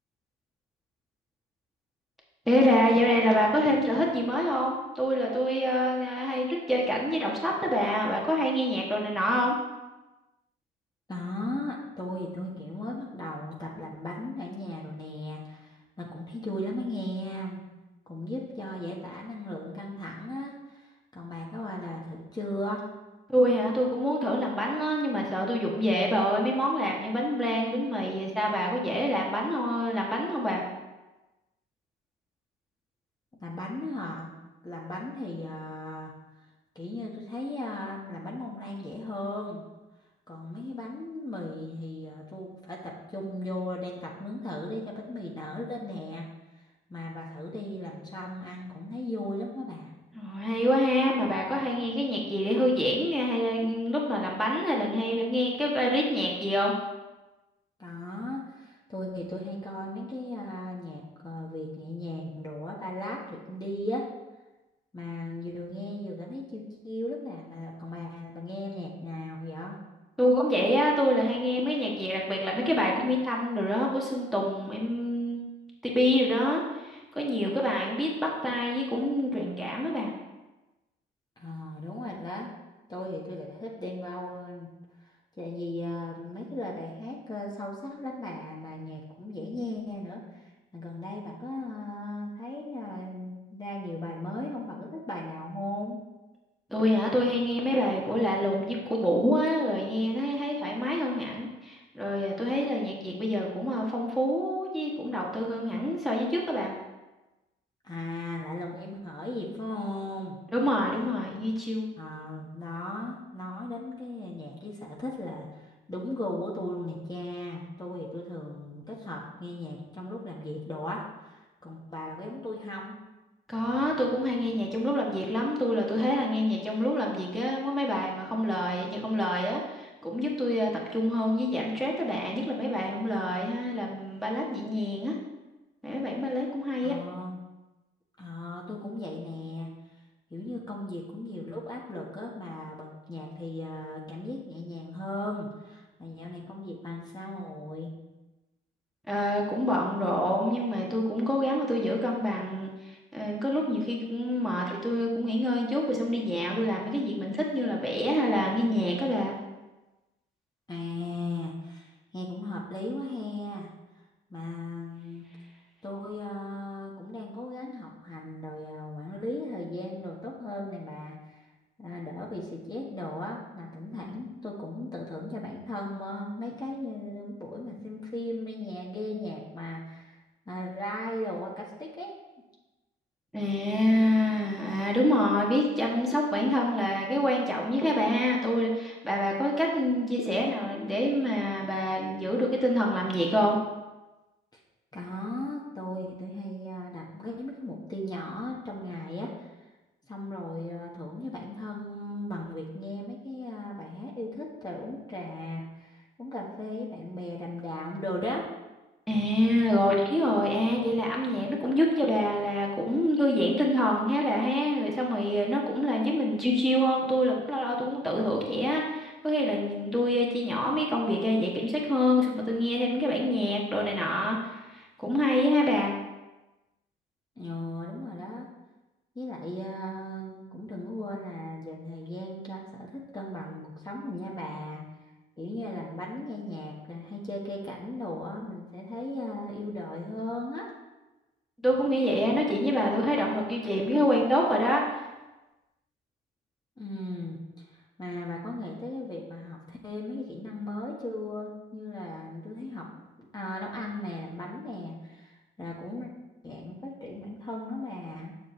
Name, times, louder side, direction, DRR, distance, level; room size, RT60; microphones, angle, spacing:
voice 1, 2.5-9.5 23.3-30.6 50.1-56.7 70.2-75.4 75.8-80.1 96.7-106.7 110.5-111.9 123.5-135.2 135.8-137.0 149.1-159.4 183.3-193.6 209.1-226.0 241.6-245.1, left 1 dB, ahead, -3 dB, 1.3 m, -27 dB
voice 2, 11.1-17.6 18.1-20.9 21.1-22.8 33.4-34.3 34.6-36.1 36.7-39.6 40.3-46.2 46.9-49.9 57.8-64.1 64.9-69.8 81.4-82.5 82.9-84.7 85.4-96.0 107.8-110.4 112.0-121.0 121.3-123.0 136.8-137.4 138.2-139.7 140.3-147.9 160.7-163.7 164.3-165.2 165.8-171.4 171.8-180.1 180.5-182.1 194.9-199.5 200.1-208.4 227.4-228.5 229.1-234.8 235.4-240.7 246.8-247.4 247.7-252.9 253.3-256.1 256.4-258.4, left 1 dB, 20° left, -2 dB, 1.5 m, -37 dB
7.3 x 6.4 x 3.3 m, 1.1 s
cardioid pair, 90°, 20 cm